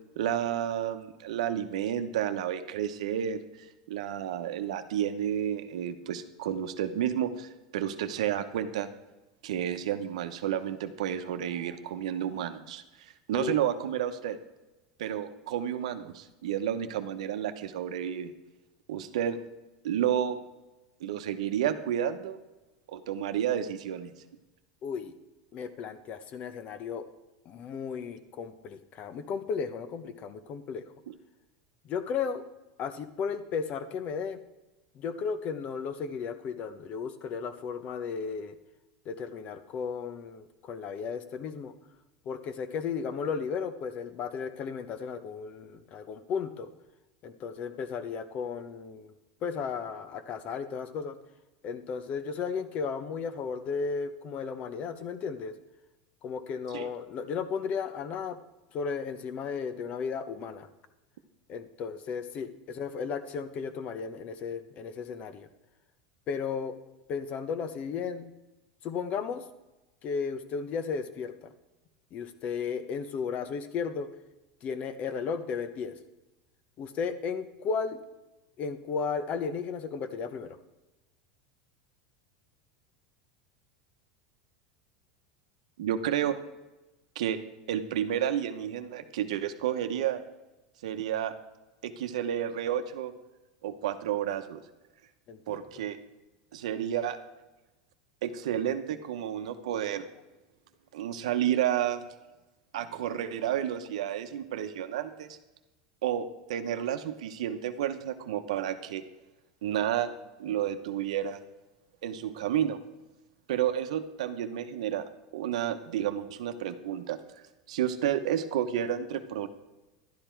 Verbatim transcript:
la, la alimenta, la ve crecer, la, la tiene eh, pues con usted mismo, pero usted se da cuenta que ese animal solamente puede sobrevivir comiendo humanos. No se lo va a comer a usted, pero come humanos y es la única manera en la que sobrevive. ¿Usted lo, lo seguiría cuidando o tomaría decisiones? Uy, me planteaste un escenario muy complicado, muy complejo, no complicado, muy complejo. Yo creo, así por el pesar que me dé, yo creo que no lo seguiría cuidando. Yo buscaría la forma de, de terminar con, con la vida de este mismo, porque sé que si, digamos, lo libero, pues él va a tener que alimentarse en algún, en algún punto. Entonces empezaría con, pues, a, a cazar y todas las cosas. Entonces yo soy alguien que va muy a favor de, como de la humanidad, ¿sí me entiendes? Como que no, Sí. no- yo no pondría a nada sobre encima de, de una vida humana. Entonces, sí, esa es la acción que yo tomaría en, en ese, en ese escenario. Pero pensándolo así bien, supongamos que usted un día se despierta y usted en su brazo izquierdo tiene el reloj de B diez. ¿Usted en cuál, en cuál alienígena se convertiría primero? Yo creo que el primer alienígena que yo escogería sería X L R ocho o cuatro brazos, Entiendo. porque sería excelente como uno poder salir a, a correr a velocidades impresionantes o tener la suficiente fuerza como para que nada lo detuviera en su camino. Pero eso también me genera una, digamos, una pregunta. Si usted escogiera entre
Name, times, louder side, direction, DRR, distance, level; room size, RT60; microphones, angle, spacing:
voice 1, 0.2-8.9 9.4-12.8 13.3-14.4 15.0-18.3 18.9-19.4 19.8-20.4 21.0-22.4 22.9-24.1 31.1-31.2 56.7-56.9 85.8-86.4 87.2-87.4 87.7-90.2 90.8-91.3 91.8-93.1 93.6-94.6 95.5-96.0 96.5-97.2 98.2-100.1 100.9-102.0 102.7-105.4 106.0-109.0 109.6-110.1 110.4-111.4 112.0-112.8 113.5-115.0 115.3-117.2 117.7-119.5, right 10 dB, 85° right, 9 dB, 0.8 m, -31 dB
voice 2, 24.8-25.1 25.5-27.1 27.5-30.9 31.8-32.4 32.8-34.4 34.9-38.6 39.1-41.7 42.3-46.7 47.2-49.1 49.4-51.2 51.6-55.5 56.2-58.4 58.7-60.7 61.5-65.5 66.3-66.7 67.1-68.3 68.8-69.4 70.0-71.5 72.1-74.1 74.6-76.0 76.8-78.0 78.6-80.6 95.3-95.6, left 6 dB, 40° left, 11 dB, 0.9 m, -34 dB
11.5 x 10.0 x 4.5 m, 1.0 s
supercardioid pair, 120°, 3 cm